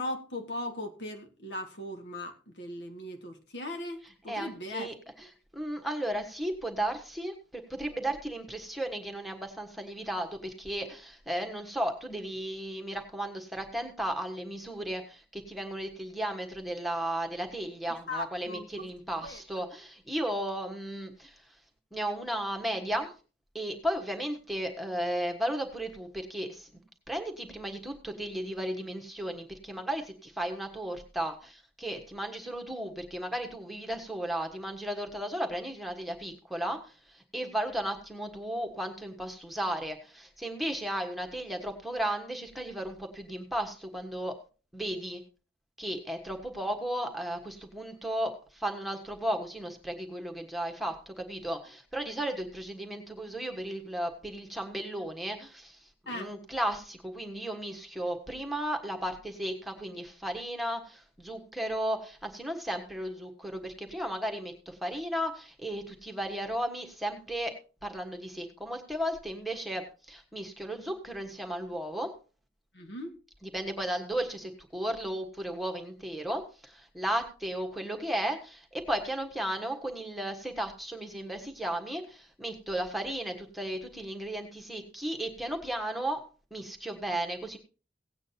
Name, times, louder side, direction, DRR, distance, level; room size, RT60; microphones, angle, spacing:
voice 1, 0.0-4.9 18.1-18.7 19.2-19.4 56.1-56.3 72.7-73.1, left 1 dB, 80° left, 4 dB, 1.8 m, -38 dB
voice 2, 4.3-5.3 5.5-21.6 21.9-23.1 23.5-26.8 27.1-44.3 44.7-45.2 45.8-67.6 67.8-72.1 73.4-86.2 86.5-87.6, right 1 dB, ahead, 3 dB, 1.4 m, -35 dB
17.5 x 8.7 x 2.8 m, 0.34 s
head